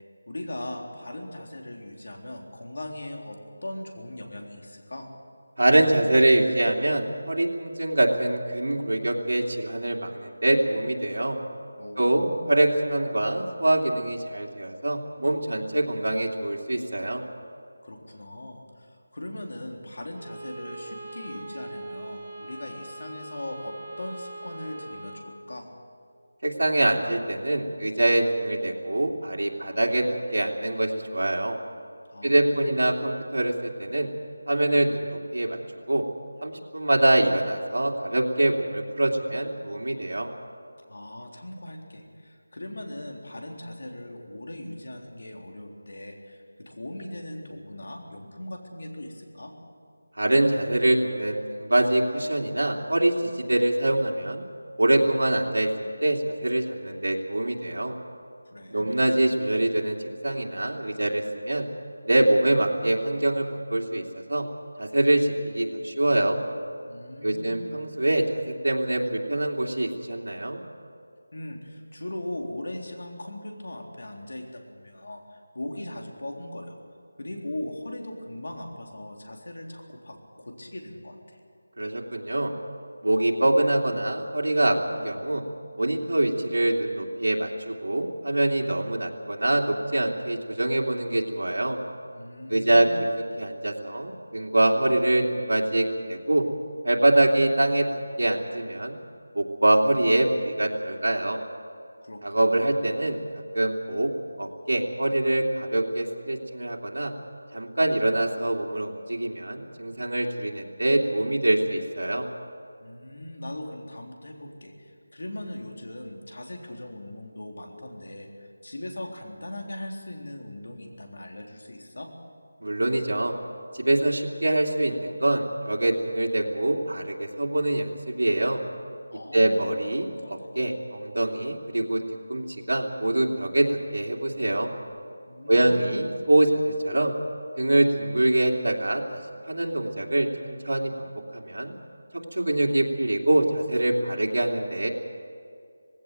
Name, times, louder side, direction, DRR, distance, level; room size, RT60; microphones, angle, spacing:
voice 1, 0.3-5.1 11.8-12.4 17.8-25.7 32.1-32.7 40.9-49.5 58.4-59.0 66.9-67.8 71.3-76.8 77.2-81.4 92.1-93.0 102.0-102.7 112.8-122.1 129.1-129.6 130.1-130.5 135.3-136.3, left 1 dB, 60° left, 1 dB, 3.7 m, -39 dB
voice 2, 5.6-11.4 12.0-17.2 26.4-31.6 32.2-34.1 34.5-35.6 35.9-36.0 36.4-40.3 50.2-54.4 54.8-55.7 56.0-57.9 58.7-60.0 60.2-61.7 62.0-64.0 64.3-64.4 64.8-66.4 67.2-70.6 81.8-82.5 83.0-85.4 85.8-91.8 92.5-92.9 93.4-96.4 96.8-99.0 99.3-101.4 102.2-103.2 103.5-104.1 104.4-107.1 107.5-112.3 122.6-123.3 123.8-128.6 129.3-132.0 132.3-134.7 135.5-137.1 137.6-139.2 139.5-141.1 141.3-141.7 142.3-144.9, right 1 dB, 90° right, -1 dB, 2.8 m, -24 dB
Bowed string instrument, 20.1-25.3, right 2 dB, 20° right, 2.2 m, -41 dB
19.0 x 16.5 x 9.2 m, 2.2 s
figure-of-eight pair, 175°, 0 cm